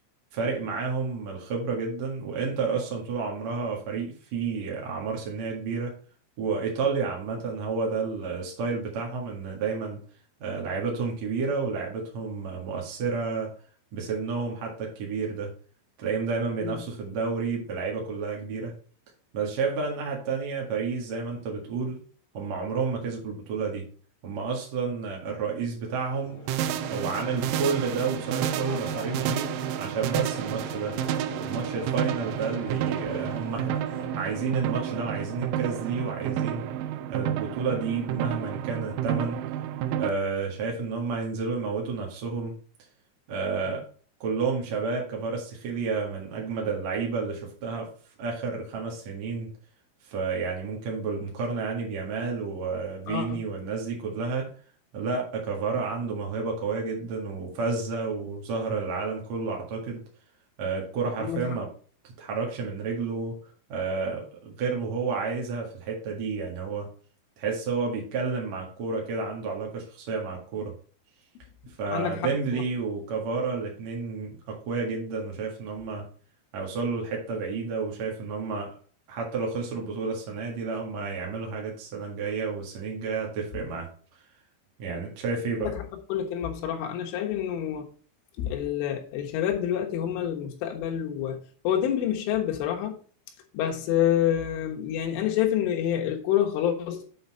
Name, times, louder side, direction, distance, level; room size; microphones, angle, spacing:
voice 1, 0.3-5.9 6.4-10.0 10.4-13.5 13.9-15.5 16.0-18.7 19.3-22.0 22.3-23.9 24.2-26.4 26.9-29.5 29.8-31.0 31.4-36.6 37.1-39.4 40.0-42.6 43.3-43.9 44.2-47.9 48.2-49.5 50.0-54.5 54.9-60.0 60.6-61.7 62.2-66.9 67.4-70.7 71.8-76.1 76.5-78.7 79.1-83.9 84.8-85.7, right 4 dB, 60° right, 1.9 m, -30 dB
Crowd, 25.8-36.0, left 3 dB, 50° left, 3.4 m, -42 dB
sound 1, 26.5-40.1, right 10 dB, 85° right, 3.4 m, -30 dB
voice 2, 53.1-53.4 61.2-61.5 71.9-72.6 85.6-85.9 86.1-87.9 88.4-93.0 93.5-97.0, left 10 dB, 75° left, 3.7 m, -27 dB
8.5 x 4.0 x 5.5 m
omnidirectional pair, 5.9 m